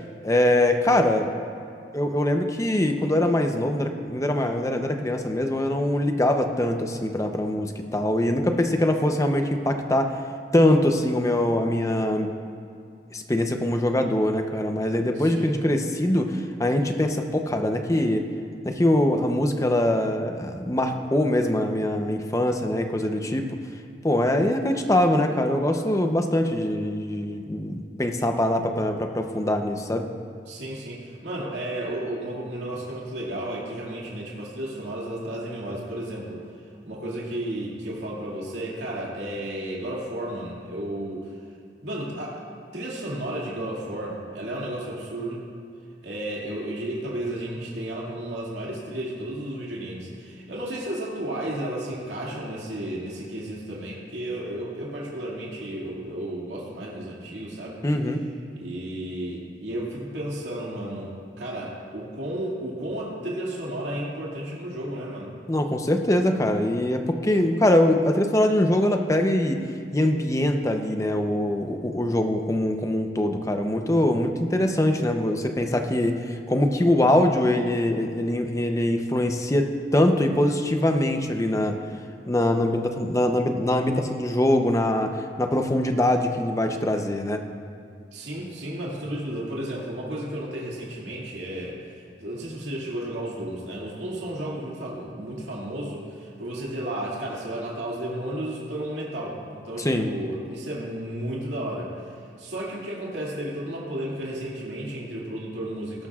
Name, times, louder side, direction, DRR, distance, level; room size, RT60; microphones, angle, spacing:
voice 1, 0.2-1.3 1.9-10.2 10.5-12.3 13.1-18.3 18.6-23.6 24.0-30.1 57.8-58.2 65.5-69.6 69.9-81.8 82.3-87.4 99.8-100.1, left 1 dB, 15° left, 5 dB, 0.7 m, -23 dB
voice 2, 15.2-15.6 30.5-36.4 36.8-41.3 41.8-42.4 42.7-45.5 46.0-57.8 58.5-65.3 88.1-102.0 102.4-106.1, right 1 dB, 85° right, -5 dB, 2.3 m, -33 dB
18.0 x 12.0 x 2.4 m, 2.4 s
head